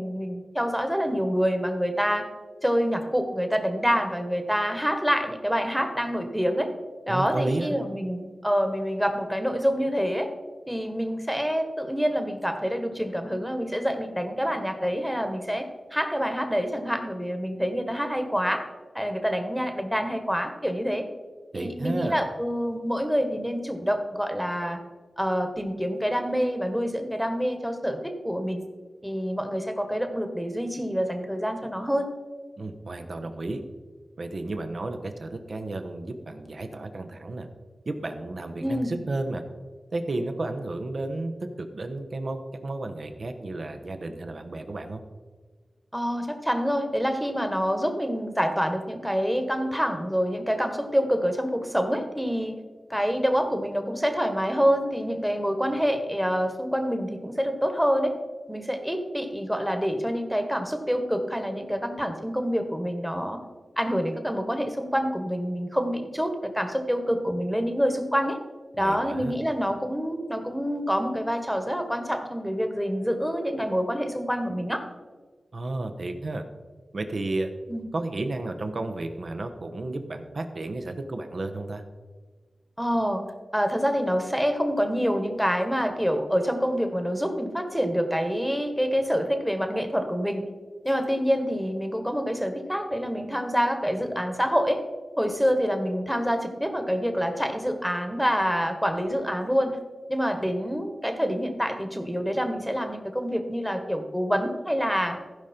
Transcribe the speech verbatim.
Mình theo dõi rất là nhiều người mà người ta chơi nhạc cụ, người ta đánh đàn và người ta hát lại những cái bài hát đang nổi tiếng ấy. Ừm, Đó, có thì lý khi ha. mà mình, ờ, mình mình gặp một cái nội dung như thế ấy, thì mình sẽ tự nhiên là mình cảm thấy là được truyền cảm hứng là mình sẽ dậy mình đánh cái bản nhạc đấy, hay là mình sẽ hát cái bài hát đấy chẳng hạn, bởi vì là mình thấy người ta hát hay quá, hay là người ta đánh nhạc đánh đàn hay quá, kiểu như thế. Thì Tiện mình nghĩ là, ha. ừ, mỗi người thì nên chủ động, gọi là, ờ, tìm kiếm cái đam mê và nuôi dưỡng cái đam mê cho sở thích của mình, thì mọi người sẽ có cái động lực để duy trì và dành thời gian cho nó hơn. Ừm, hoàn toàn đồng ý. Vậy thì như bạn nói là cái sở thích cá nhân giúp bạn giải tỏa căng thẳng nè, giúp bạn làm việc năng suất Ừm. hơn nè. Thế thì nó có ảnh hưởng đến tích cực đến cái mối các mối quan hệ khác như là gia đình hay là bạn bè của bạn hông? Ờ, chắc chắn rồi. Đấy là khi mà nó giúp mình giải tỏa được những cái căng thẳng, rồi những cái cảm xúc tiêu cực ở trong cuộc sống ấy, thì cái đầu óc của mình nó cũng sẽ thoải mái hơn, thì những cái mối quan hệ, ờ, xung quanh mình thì cũng sẽ được tốt hơn ấy. Mình sẽ ít bị, gọi là, để cho những cái cảm xúc tiêu cực hay là những cái căng thẳng trên công việc của mình nó ảnh hưởng đến các cái mối quan hệ xung quanh của mình, mình không bị trút cái cảm xúc tiêu cực của mình lên những người xung quanh ấy. Hay Đó, thì mình quá! nghĩ là nó cũng nó cũng có một cái vai trò rất là quan trọng trong cái việc gìn giữ những cái mối quan hệ xung quanh của mình á. Ờ, thiệt ha! Vậy thì, ờ, Ừm. có cái kỹ năng nào trong công việc mà nó cũng giúp bạn phát triển cái sở thích của bạn lên hông ta? Ờ, ờ, thật ra thì nó sẽ không có nhiều những cái mà, kiểu, ở trong công việc mà nó giúp mình phát triển được cái cái cái sở thích về mặt nghệ thuật của mình. Nhưng mà tuy nhiên thì mình cũng có một cái sở thích khác, đấy là mình tham gia các cái dự án xã hội ấy. Hồi xưa thì là mình tham gia trực tiếp vào cái việc là chạy dự án và quản lý dự án luôn. Nhưng mà đến cái thời điểm hiện tại thì chủ yếu đấy là mình sẽ làm những cái công việc như là, kiểu, cố vấn hay là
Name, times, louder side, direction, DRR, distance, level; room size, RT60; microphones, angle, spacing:
voice 1, 0.0-2.3 2.6-6.7 7.1-10.3 10.7-18.6 18.9-21.1 21.5-24.8 25.2-28.6 29.0-32.1 38.6-38.9 45.9-52.6 52.9-58.2 58.5-63.4 63.8-68.4 68.8-74.8 77.7-77.9 82.8-83.2 83.5-90.4 90.8-94.8 95.2-99.8 100.1-105.2, equal, ahead, 6 dB, 1.3 m, -26 dB
voice 2, 7.1-7.7 21.5-22.2 32.6-33.6 34.2-37.5 37.9-39.4 39.9-45.0 68.8-69.4 75.5-76.4 76.9-77.5 77.9-81.8, right 2 dB, 60° right, 6 dB, 1.0 m, -32 dB
15.5 x 5.2 x 4.3 m, 1.4 s
wide cardioid pair, 70°, 0 cm